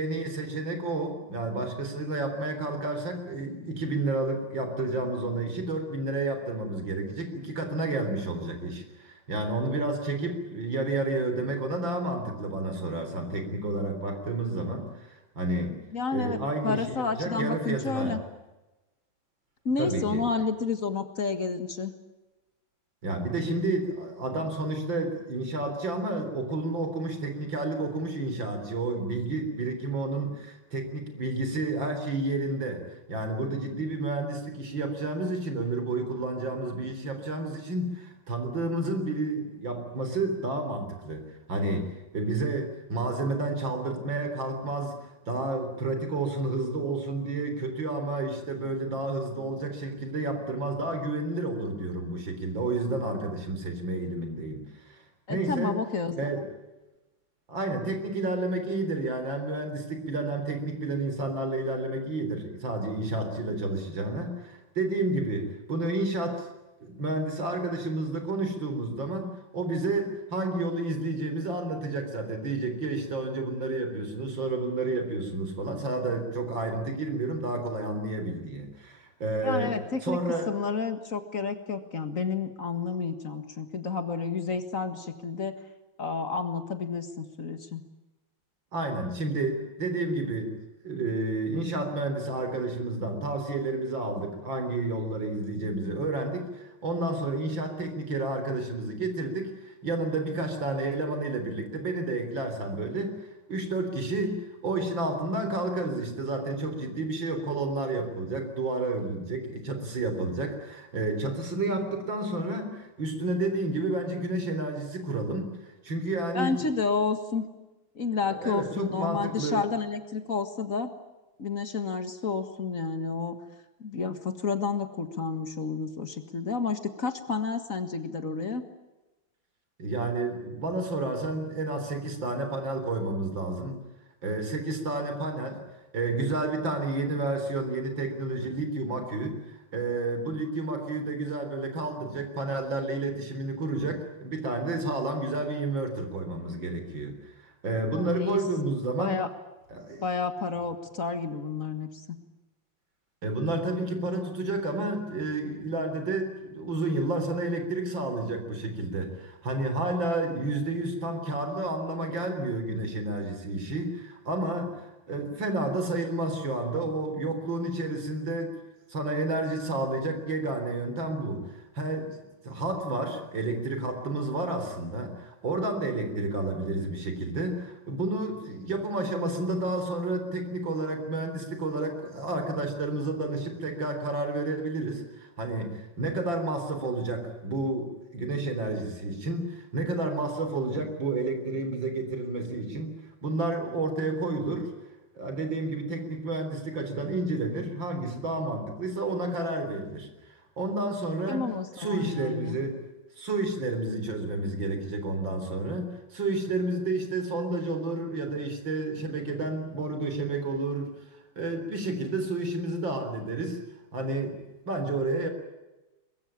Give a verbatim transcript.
En iyi seçenek o. Yani başkasıyla yapmaya kalkarsak iki bin liralık yaptıracağımız ona işi dört bin liraya yaptırmamız gerekecek. İki katına gelmiş olacak iş. Yani onu biraz çekip yarı yarıya ödemek ona daha mantıklı bana sorarsan, teknik olarak baktığımız zaman. Hani Yani e, evet, aynı işi parasal yapacak, açıdan yarı bakınca öyle. fiyatına. Tabii Neyse onu ki. hallederiz o noktaya gelince. Ya bir de şimdi adam sonuçta inşaatçı ama okulunu okumuş, teknikerlik okumuş inşaatçı. O bilgi birikimi, onun teknik bilgisi, her şeyi yerinde. Yani burada ciddi bir mühendislik işi yapacağımız için, ömür boyu kullanacağımız bir iş yapacağımız için tanıdığımızın biri yapması daha mantıklı. Hani e, bize malzemeden çaldırtmaya kalkmaz, daha pratik olsun, hızlı olsun diye kötü ama işte böyle daha hızlı olacak şekilde yaptırmaz. Daha güvenilir olur diyorum bu şekilde. O yüzden arkadaşım seçme eğilimindeyim. E tamam, Neyse, okey o zaman. e, aynen teknik ilerlemek iyidir yani. Hem mühendislik bilen hem teknik bilen insanlarla ilerlemek iyidir. Sadece inşaatçıyla çalışacağına. Dediğim gibi bunu inşaat mühendisi arkadaşımızla konuştuğumuz zaman o bize hangi yolu izleyeceğimizi anlatacak zaten. Diyecek ki işte önce bunları yapıyorsunuz, sonra bunları yapıyorsunuz falan. Sana da çok ayrıntı girmiyorum, daha kolay anlayabil diye. Yani Ee, evet, teknik sonra kısımları çok gerek yok yani benim anlamayacağım çünkü daha böyle yüzeysel bir şekilde aa, anlatabilirsin süreci. aynen. Şimdi dediğim gibi e, inşaat mühendisi arkadaşımızdan tavsiyelerimizi aldık. Hangi yolları izleyeceğimizi öğrendik. Ondan sonra inşaat teknikeri arkadaşımızı getirdik. Yanında birkaç tane elemanıyla birlikte beni de eklersen böyle üç dört kişi o işin altından kalkarız işte. Zaten çok ciddi bir şey yok. Kolonlar yapılacak, duvara örülecek, çatısı yapılacak. E, çatısını yaptıktan sonra üstüne dediğin gibi bence güneş enerjisi kuralım. Çünkü yani Bence de o olsun. İlla ki evet, olsun. çok Normal mantıklı. dışarıdan elektrik olsa da güneş enerjisi olsun yani. O ya faturadan da kurtarmış oluruz o şekilde. Ama işte kaç panel sence gider oraya? Yani bana sorarsan en az sekiz tane panel koymamız lazım. Ee, sekiz tane panel, e, güzel bir tane yeni versiyon, yeni teknoloji lityum akü. Ee, bu lityum aküyü de güzel böyle kaldıracak, panellerle iletişimini kuracak. Bir tane de sağlam güzel bir inverter koymamız gerekiyor. Ee, Ha, bunları reis. koyduğumuz zaman Baya baya para o- tutar gibi bunların hepsi. E, bunlar tabii ki para tutacak ama e, ileride de uzun yıllar sana elektrik sağlayacak bu şekilde. Hani hala yüzde yüz tam karlı anlama gelmiyor güneş enerjisi işi. Ama e, fena da sayılmaz şu anda. O yokluğun içerisinde sana enerji sağlayacak yegane yöntem bu. He, hat var, elektrik hattımız var aslında. Oradan da elektrik alabiliriz bir şekilde. Bunu yapım aşamasında daha sonra teknik olarak, mühendislik olarak arkadaşlarımıza danışıp tekrar karar verebiliriz. Hani ne kadar masraf olacak bu güneş enerjisi için, ne kadar masraf olacak bu elektriğin bize getirilmesi için. Bunlar ortaya koyulur. Dediğim gibi teknik mühendislik açıdan incelenir. Hangisi daha mantıklıysa ona karar verilir. Ondan sonra Tamam o su zaman yani. işlerimizi su işlerimizi çözmemiz gerekecek ondan sonra. Su işlerimizde işte sondaj olur ya da işte şebekeden boru döşemek olur. Ee, bir şekilde su işimizi de hallederiz. Hani bence oraya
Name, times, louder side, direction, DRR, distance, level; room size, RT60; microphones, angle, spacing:
voice 1, 0.0-15.8 16.1-18.2 19.8-20.3 23.0-45.0 45.3-54.6 54.9-55.0 55.3-55.8 56.2-56.5 57.5-66.5 66.8-80.5 88.7-90.5 90.8-103.2 103.5-115.5 115.8-116.7 118.3-119.6 129.8-133.8 134.2-135.6 135.9-147.2 147.6-149.3 149.7-150.0 153.2-168.6 168.9-172.2 172.4-194.7 195.2-200.1 200.6-202.8 203.2-210.9 211.4-213.6 213.9-214.4 214.7-215.3, right 2 dB, 85° right, 7 dB, 4.5 m, -30 dB
voice 2, 15.9-16.4 16.6-18.2 19.7-21.9 55.3-56.3 79.4-80.2 80.5-85.6 86.0-87.8 116.3-117.4 118.0-120.9 121.4-123.4 123.8-128.6 148.0-148.4 149.0-149.3 150.0-152.2 201.3-202.6, left 5 dB, 45° left, 8 dB, 2.1 m, -30 dB
22.5 x 22.0 x 8.8 m, 1.1 s
omnidirectional pair, 2.0 m